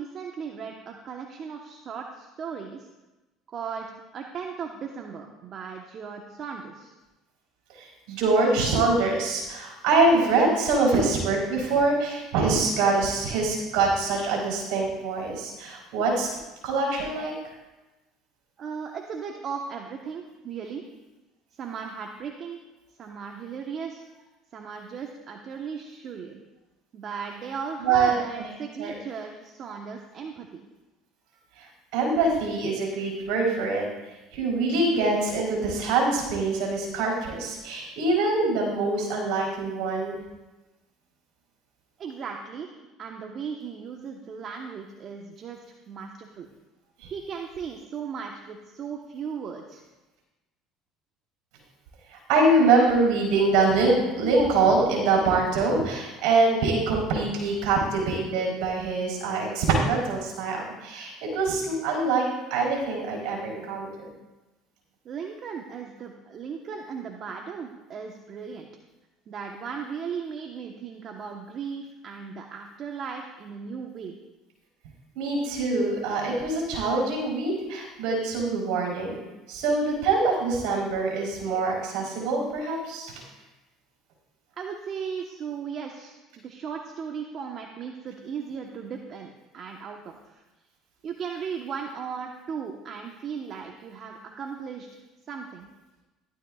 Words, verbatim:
recently read a collection of short stories called A Tenth of December by George Saunders. George Saunders. I've read some of his work before. He's got a, s- he's got such a distinct voice. What's the collection like? Uh, it's a bit of everything, really. Some are heartbreaking, some are hilarious, some are just utterly surreal. But they all have But that sorry, signature Saunders empathy. empathy is a great word for it. He really gets into the headspace of his characters, even the most unlikely one. Exactly, and the way he uses the language is just masterful. He can say so much with so few words. I remember reading the Lin- Lincoln in the Bardo and being completely captivated by his uh, experimental style. It was unlike anything I'd ever encountered. Lincoln is the Lincoln and the Bardo is brilliant. That one really made me think about grief and the afterlife in a new way. Me too. Uh, it was a challenging read, but so rewarding. So the tenth of December is more accessible, perhaps? I would say so, yes. The short story format makes it easier to dip in and out of. You can read one or two and feel like you have accomplished something.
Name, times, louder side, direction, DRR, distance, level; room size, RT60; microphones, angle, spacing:
voice 1, 0.0-2.9 3.5-6.9 18.6-20.8 21.5-22.6 23.0-24.0 24.5-26.4 26.9-30.6 42.0-42.7 43.0-46.5 47.1-49.8 65.0-68.7 69.3-74.2 84.6-90.4 91.0-94.9 95.3-95.7, right 6 dB, 50° right, 2 dB, 1.2 m, -37 dB
voice 2, 7.8-16.3 16.6-17.3 27.8-28.1 28.8-28.9 31.6-31.7 31.9-33.9 34.3-40.2 52.1-64.1 75.1-79.2 79.5-83.1, right 3 dB, 75° right, -1 dB, 4.1 m, -24 dB
15.0 x 12.0 x 2.5 m, 1.1 s
supercardioid pair, 85°, 0 cm